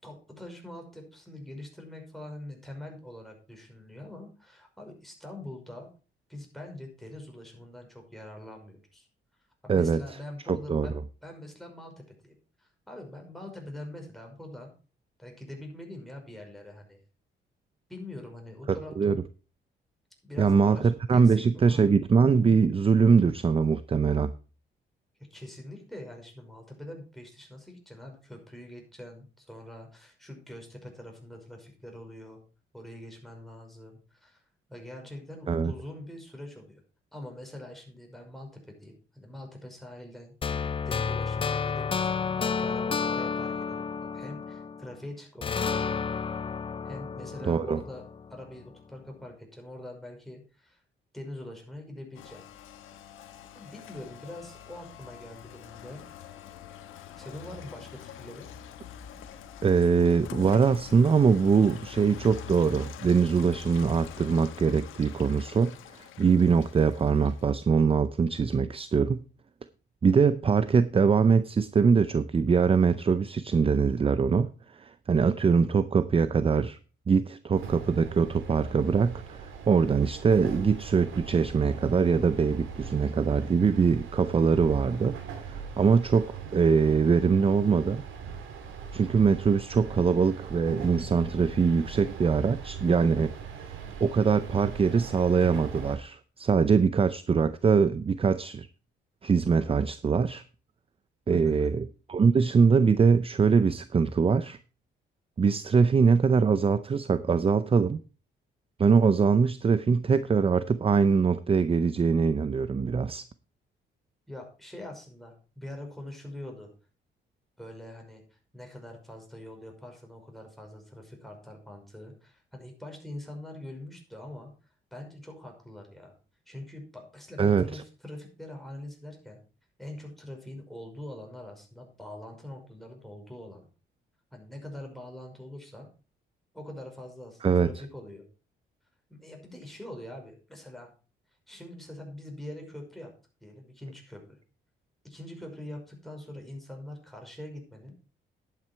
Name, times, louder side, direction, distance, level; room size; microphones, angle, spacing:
voice 1, 0.0-5.9 6.3-9.1 9.6-10.9 11.2-12.3 12.6-14.7 15.2-17.0 17.9-19.2 20.2-21.9 25.3-32.4 32.7-34.4 34.7-36.8 37.1-40.3 40.9-46.0 46.8-48.0 48.3-50.8 51.1-52.4 53.5-56.0 57.1-58.5 101.3-101.7 114.3-116.7 117.6-124.5 124.9-126.1 126.5-129.4 129.8-133.6 134.3-135.9 136.5-138.2 139.1-140.9 141.5-143.1 143.4-144.4 145.0-148.0, left 1 dB, ahead, 5.5 m, -44 dB
voice 2, 9.7-10.0 10.5-10.9 18.7-19.2 20.4-24.3 35.5-35.7 47.4-47.8 59.6-69.2 70.0-76.8 77.1-88.0 88.9-93.3 93.6-93.7 94.0-98.7 99.2-100.4 101.3-104.6 105.4-108.0 108.8-113.2 127.4-127.8 137.4-137.7, right 5 dB, 30° right, 0.6 m, -23 dB
sound 1, 40.4-45.0 45.4-48.5, left 6 dB, 25° left, 0.4 m, -31 dB
Rain, 52.1-67.6, left 9 dB, 85° left, 1.4 m, -45 dB
sound 2, 77.5-96.0, right 6 dB, 80° right, 2.9 m, -41 dB
11.0 x 9.2 x 4.5 m
cardioid pair, 90°, 20 cm